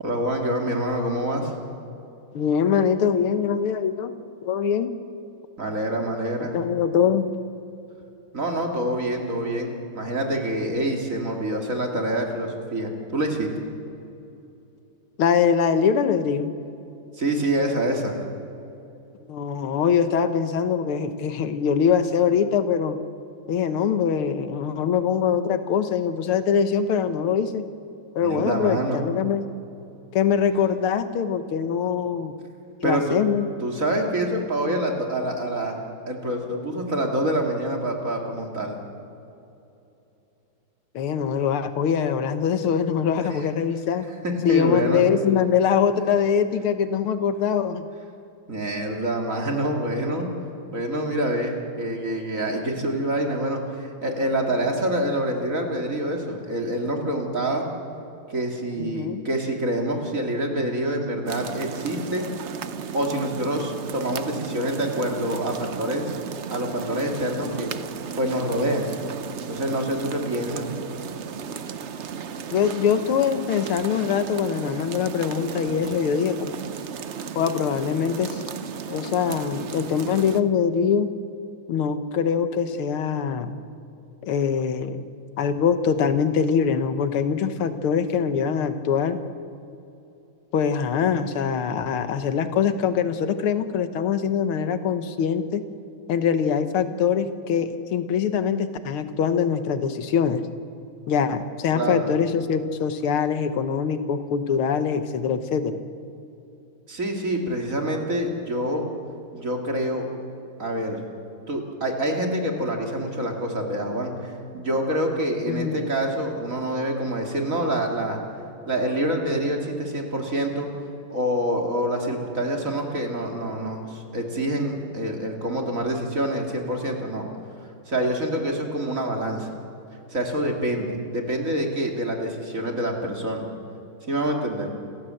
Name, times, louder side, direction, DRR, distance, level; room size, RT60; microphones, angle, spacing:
voice 1, 0.0-1.5 5.6-6.5 8.3-13.5 17.1-18.2 28.2-29.0 32.8-33.2 33.6-35.8 36.1-38.8 43.2-43.4 44.2-45.0 48.5-50.3 50.7-57.6 58.3-62.2 62.9-66.1 66.5-67.7 68.2-68.9 69.5-70.7 101.7-102.1 106.9-108.8 109.3-110.1 110.6-111.0 111.5-118.2 118.7-120.7 121.1-127.2 127.9-129.5 130.1-133.5 134.1-134.7, right 1 dB, 35° right, 2 dB, 3.0 m, -26 dB
voice 2, 2.3-4.1 4.4-4.9 6.5-7.3 15.2-16.5 19.3-23.0 23.5-27.6 28.2-29.5 30.1-32.3 32.8-33.5 40.9-44.1 44.5-47.9 58.8-59.2 72.5-76.5 77.4-78.4 78.9-81.1 81.7-83.5 84.2-85.0 85.4-89.2 90.5-95.6 96.1-100.4 101.1-105.8 115.5-115.7, left 7 dB, 80° left, 10 dB, 2.0 m, -23 dB
sound 1, 61.3-80.4, right 7 dB, 85° right, 0.6 m, -35 dB
28.5 x 15.5 x 7.8 m, 2.8 s
omnidirectional pair, 2.4 m